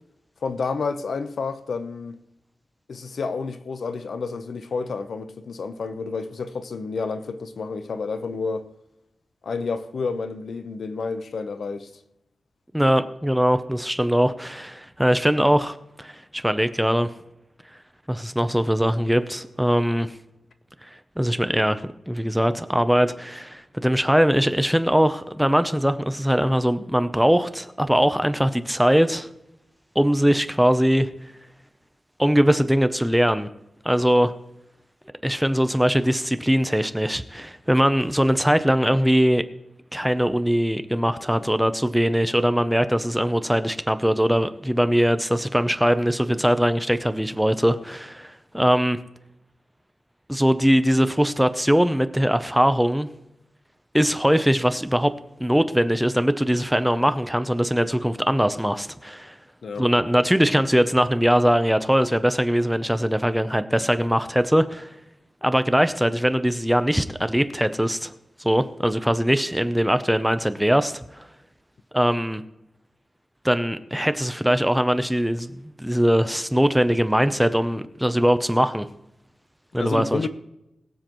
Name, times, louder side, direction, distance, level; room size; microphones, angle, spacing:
voice 1, 0.4-2.2 2.9-8.7 9.4-11.9 59.6-59.9 79.8-80.3, left 4 dB, 75° left, 0.8 m, -30 dB
voice 2, 12.7-17.1 18.1-20.1 21.2-29.3 30.0-31.1 32.2-33.5 33.8-34.3 35.2-39.4 39.9-49.0 50.3-53.1 53.9-55.1 55.4-59.3 59.8-64.9 65.4-68.1 68.4-71.0 71.9-72.4 73.4-78.9 79.7-80.3, equal, 5° right, 0.6 m, -21 dB
22.0 x 7.6 x 3.0 m
wide cardioid pair, 130°, 0 cm